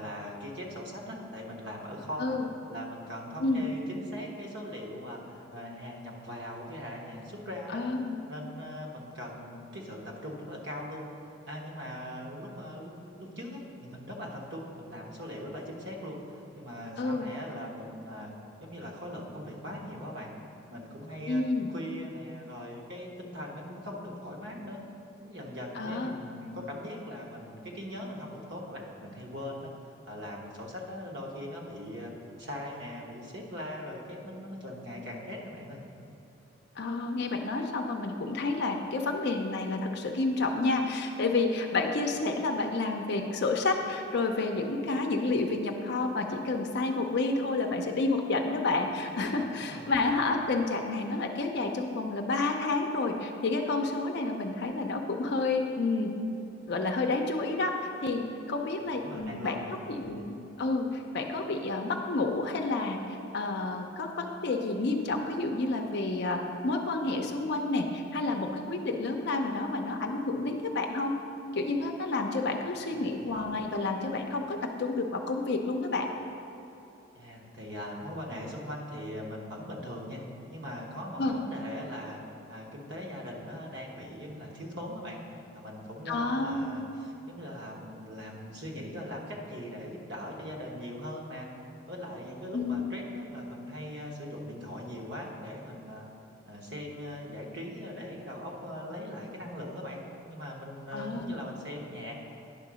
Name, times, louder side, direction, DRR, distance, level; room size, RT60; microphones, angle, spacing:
voice 1, 0.0-2.4 2.7-7.8 8.3-11.1 11.5-18.3 18.6-20.3 20.7-21.4 21.7-24.8 25.2-29.7 30.1-35.8 49.5-49.9 58.8-59.9 72.9-73.1 77.1-80.2 80.5-82.2 82.5-85.3 85.5-91.5 91.9-96.0 96.4-100.0 100.3-102.2, equal, 60° right, -1 dB, 1.2 m, -40 dB
voice 2, 7.7-8.2 17.0-17.3 21.3-21.7 25.8-26.1 36.8-56.1 56.7-57.7 58.0-59.6 59.9-63.0 63.3-71.2 71.5-76.1 81.2-81.4 86.1-86.8 92.5-92.8 100.9-101.4, left 3 dB, 55° left, 3 dB, 0.5 m, -30 dB
9.8 x 3.8 x 6.2 m, 2.8 s
head